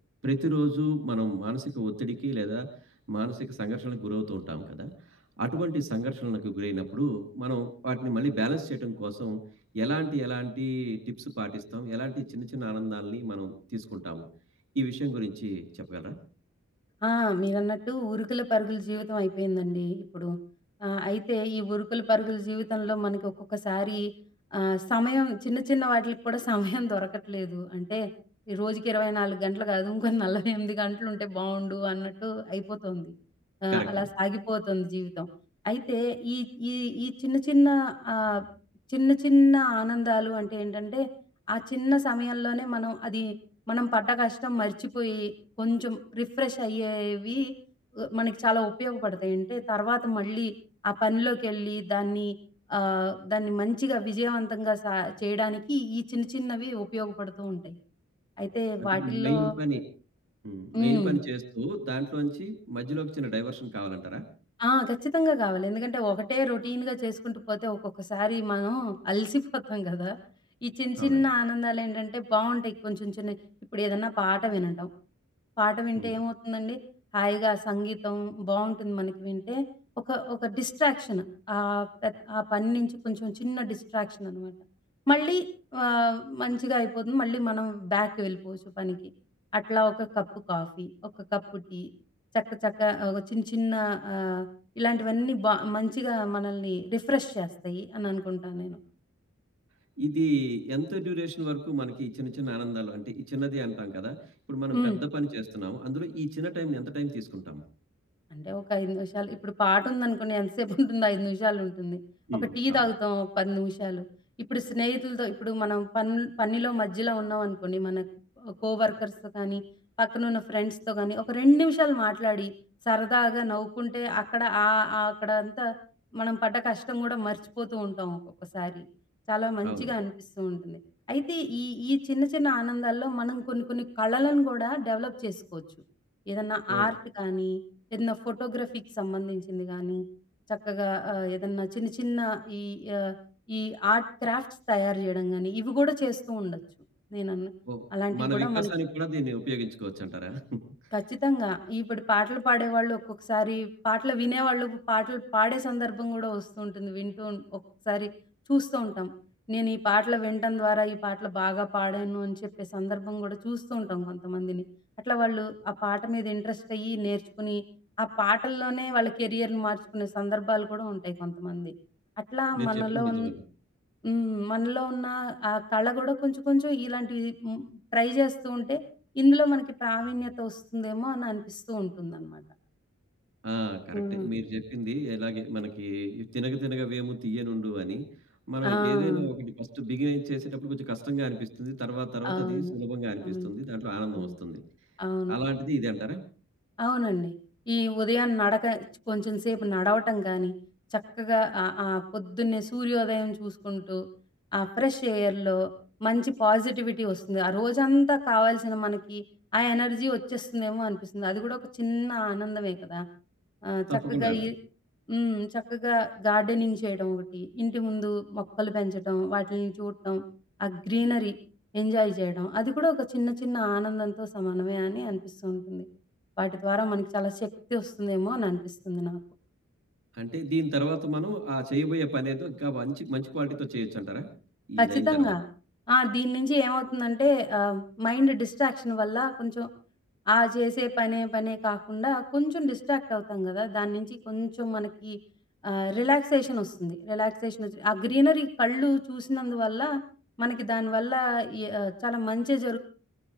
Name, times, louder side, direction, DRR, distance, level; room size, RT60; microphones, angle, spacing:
voice 1, 0.2-2.7 3.1-4.9 5.4-9.4 9.7-14.3 14.8-16.2 33.7-34.1 58.8-59.8 60.4-64.2 71.0-71.2 76.0-76.1 100.0-104.2 104.5-107.6 112.3-112.8 129.6-129.9 136.7-136.9 147.7-147.8 148.1-150.6 172.5-173.4 183.4-188.1 188.5-194.6 195.2-196.2 213.9-214.4 230.1-234.3 234.7-235.3, right 1 dB, 65° right, 5 dB, 2.0 m, -31 dB
voice 2, 17.0-20.4 20.8-24.1 24.5-28.1 28.5-33.1 33.6-35.3 35.6-38.5 38.9-41.1 41.5-43.3 43.7-45.3 45.6-47.5 47.9-50.5 50.8-52.3 52.7-57.8 58.4-59.5 60.7-61.2 64.6-70.2 70.6-73.3 73.7-74.9 75.6-76.8 77.1-79.6 80.1-84.5 85.1-85.4 85.7-89.0 89.5-90.9 91.3-91.9 92.3-94.5 94.8-98.8 104.7-105.0 108.3-112.0 112.5-114.0 114.5-118.0 118.4-119.6 120.0-122.5 122.8-125.7 126.1-128.2 128.5-128.8 129.3-130.8 131.1-135.6 136.3-137.6 137.9-140.0 140.6-143.1 143.5-146.6 147.1-147.5 147.9-148.7 150.9-153.0 153.3-157.6 157.9-158.1 158.5-159.1 159.5-164.6 165.0-167.6 168.0-171.7 172.3-173.3 174.0-178.8 179.1-182.4 183.9-184.3 188.6-189.3 192.2-192.7 193.2-193.5 194.1-194.4 195.0-195.4 196.8-197.3 197.7-200.5 200.9-204.1 204.5-205.7 206.0-209.2 209.5-213.1 213.6-214.5 215.1-220.2 220.6-221.4 221.7-225.9 226.4-228.6 228.8-229.2 234.8-235.4 235.9-239.7 240.3-245.2 245.6-250.0 250.4-252.8, left 2 dB, 20° left, 6 dB, 1.6 m, -28 dB
24.5 x 21.0 x 2.5 m, 0.36 s
head